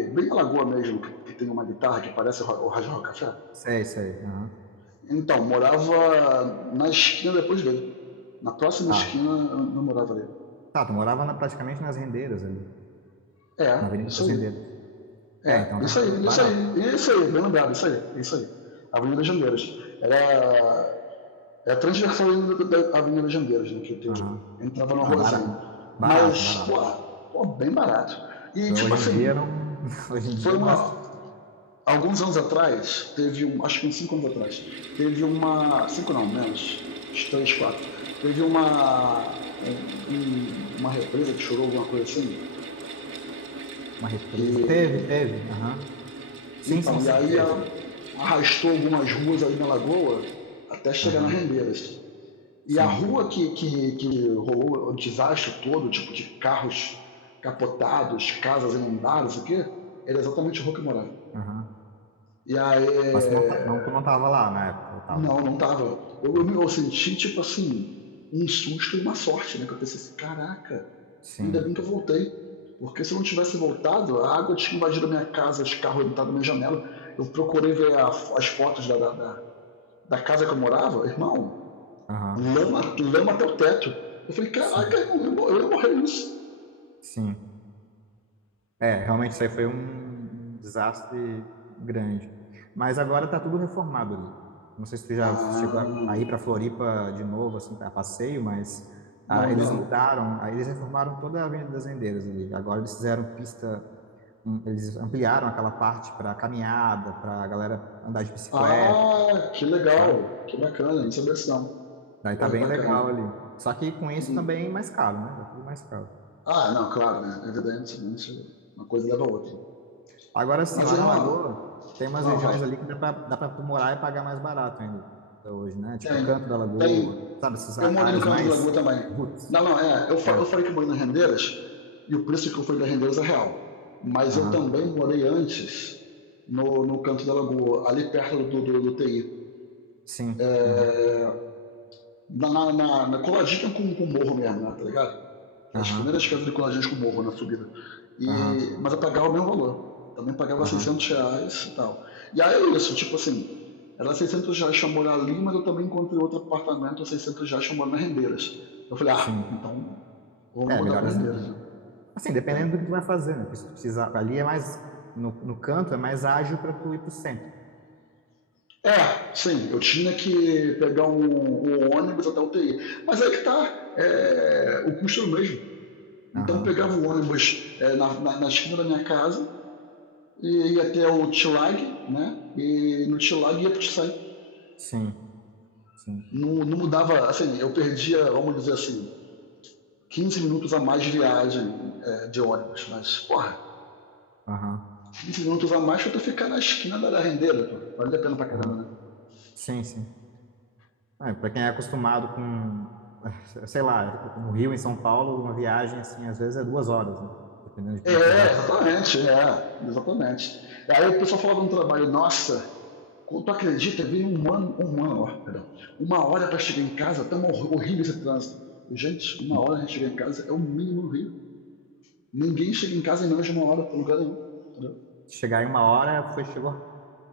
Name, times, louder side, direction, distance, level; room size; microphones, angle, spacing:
voice 1, 0.0-3.4 5.0-7.9 8.4-10.3 13.6-14.4 15.4-18.5 18.9-21.0 21.7-24.3 24.6-25.5 26.0-27.0 27.3-29.4 30.4-31.0 31.9-36.8 37.1-42.4 44.3-45.1 46.7-47.7 48.1-50.3 50.7-52.0 52.7-57.0 57.4-59.7 60.1-61.1 62.5-64.0 65.1-67.9 68.3-70.9 71.4-72.4 72.8-79.4 80.1-81.5 82.3-86.3 95.2-96.2 99.3-99.8 108.5-111.7 112.4-113.1 114.2-114.5 116.5-118.5 118.8-119.6 120.7-121.4 122.2-122.7 126.0-126.3 126.8-127.2 127.8-129.1 129.5-131.6 132.1-133.6 134.0-136.0 136.5-139.3 140.4-141.5 142.3-145.2 145.7-149.8 150.2-153.5 154.0-158.6 158.9-160.0 160.5-161.6 162.5-162.7 168.8-175.6 176.3-179.6 180.4-184.2 186.3-189.1 190.1-193.6 195.1-198.9 208.0-212.7 213.3-218.5 218.9-221.3 222.3-224.4 224.8-225.0, left 5 dB, 90° left, 0.6 m, -23 dB
voice 2, 3.6-4.5 8.9-9.1 10.7-12.7 13.8-14.6 15.5-16.5 24.1-24.4 25.0-25.5 26.0-26.7 28.7-30.8 44.0-45.8 46.6-47.0 47.3-47.4 51.0-51.4 52.8-53.0 61.3-61.7 63.1-65.3 71.3-71.6 82.1-82.4 84.8-84.9 87.2-87.4 88.8-91.4 91.8-92.3 92.6-94.3 94.8-98.8 99.3-103.8 104.4-109.0 110.0-110.1 112.2-113.3 113.6-116.1 120.3-121.5 122.0-125.0 125.4-127.2 127.4-128.5 129.1-129.3 130.3-130.4 134.3-134.6 140.1-140.4 140.6-140.9 145.7-146.1 148.3-148.6 150.6-150.9 159.3-159.4 160.7-161.4 162.2-163.5 163.8-164.7 165.2-167.4 176.3-176.7 184.8-185.2 186.1-186.2 194.5-194.8 198.5-198.7 199.6-200.1 201.2-202.9 203.2-207.3 207.8-208.5 225.3-226.7, right 4 dB, 45° right, 0.7 m, -27 dB
sound 1, 34.1-50.4, right 2 dB, 65° right, 1.6 m, -38 dB
26.0 x 17.0 x 6.3 m
head